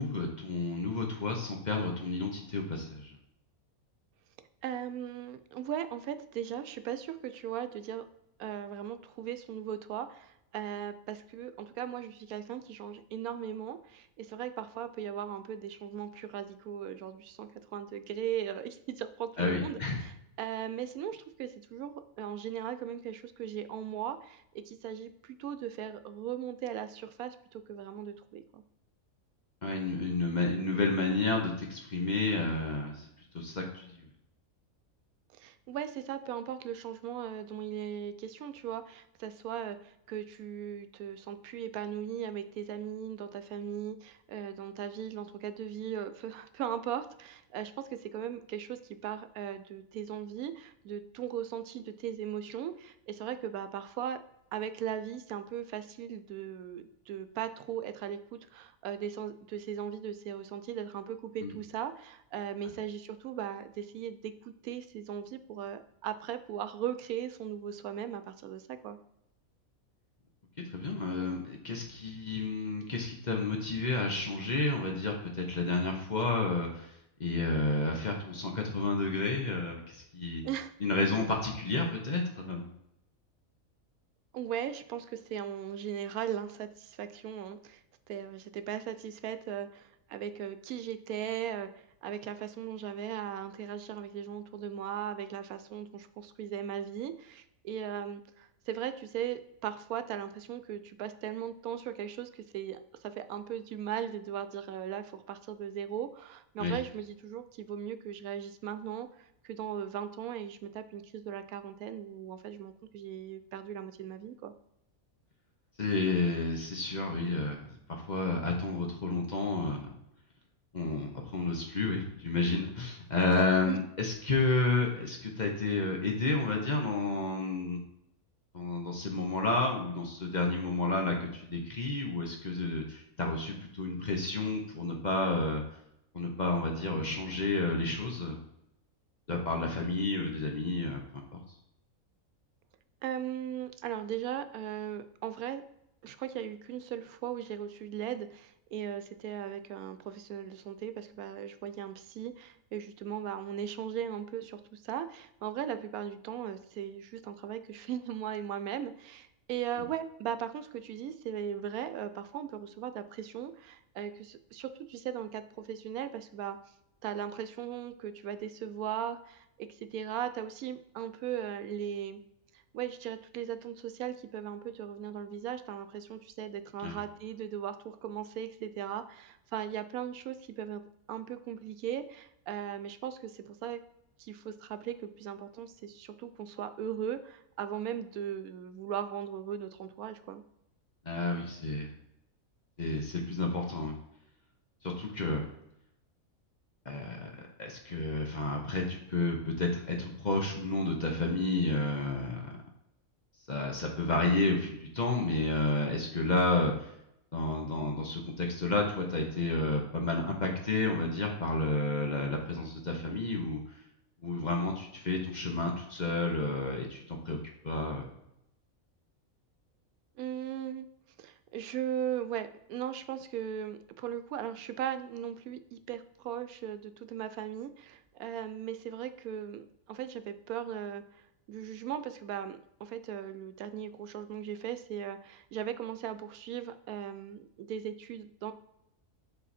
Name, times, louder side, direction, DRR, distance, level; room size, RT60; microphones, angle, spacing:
voice 1, 0.0-3.2 19.4-20.0 29.6-33.1 33.3-34.0 61.4-61.5 70.7-76.9 77.2-80.5 80.8-82.7 106.6-106.8 115.8-119.9 120.7-127.8 128.5-135.6 136.1-138.4 139.3-141.4 176.8-177.0 191.0-191.9 192.8-194.0 194.8-195.5 196.9-197.3 197.6-202.5 203.5-206.9 207.3-213.6 214.2-217.4 217.6-218.1, left 3 dB, 35° left, 1 dB, 0.9 m, -31 dB
voice 2, 4.6-8.0 8.4-28.6 35.4-54.2 54.5-69.0 80.4-80.7 84.3-87.8 88.1-91.7 92.0-109.1 109.4-114.5 123.7-123.8 143.0-145.6 146.0-166.6 167.0-172.2 172.7-180.8 181.1-183.8 184.2-190.4 220.2-220.9 221.2-238.5, right 10 dB, 90° right, 11 dB, 1.0 m, -38 dB
7.4 x 3.3 x 4.2 m, 0.81 s
omnidirectional pair, 1.5 m